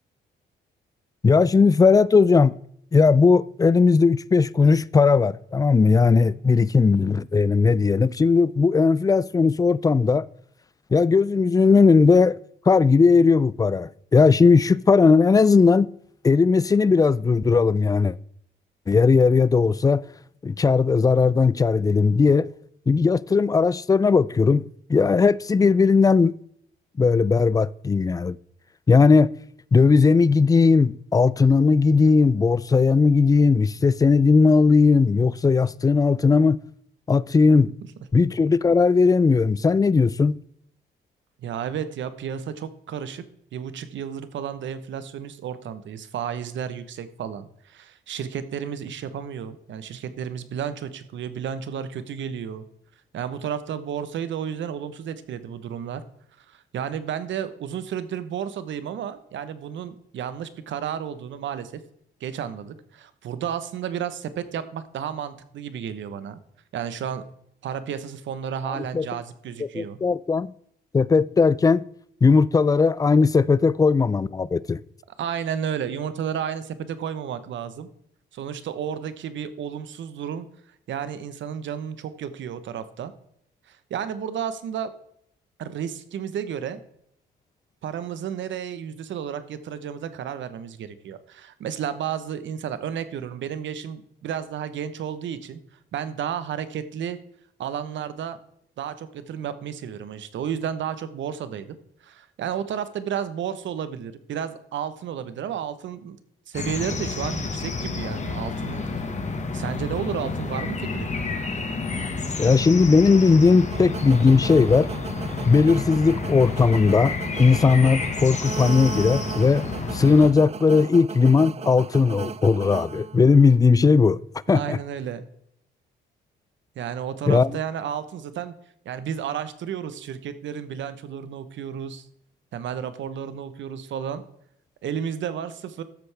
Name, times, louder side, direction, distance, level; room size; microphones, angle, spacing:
voice 1, 1.2-2.6 2.9-10.3 10.9-12.4 12.7-15.9 16.2-18.2 18.9-20.1 20.4-22.5 22.9-26.4 27.0-28.4 28.9-29.3 29.7-36.6 37.1-37.7 38.1-40.4 68.7-69.1 69.6-70.5 70.9-71.9 72.2-74.8 112.4-114.9 115.5-119.7 119.9-124.2 124.5-124.8 127.3-127.5, left 4 dB, 20° left, 0.3 m, -18 dB
voice 2, 41.4-43.2 43.5-52.6 53.1-56.0 56.5-61.7 62.2-66.4 66.7-67.3 67.6-70.0 75.2-77.9 78.3-80.5 80.9-83.1 83.7-84.9 85.6-86.8 87.8-95.6 95.9-97.2 97.6-98.4 98.8-101.8 102.0-106.2 106.5-109.2 109.5-111.1 124.5-125.3 126.7-128.5 128.8-132.1 132.5-134.2 134.8-135.8, right 8 dB, 70° right, 1.1 m, -32 dB
sound 1, 106.5-120.3, left 3 dB, 35° left, 1.6 m, -30 dB
sound 2, 113.1-123.6, right 6 dB, 35° right, 0.5 m, -36 dB
13.0 x 8.0 x 3.5 m
cardioid pair, 90°, 20 cm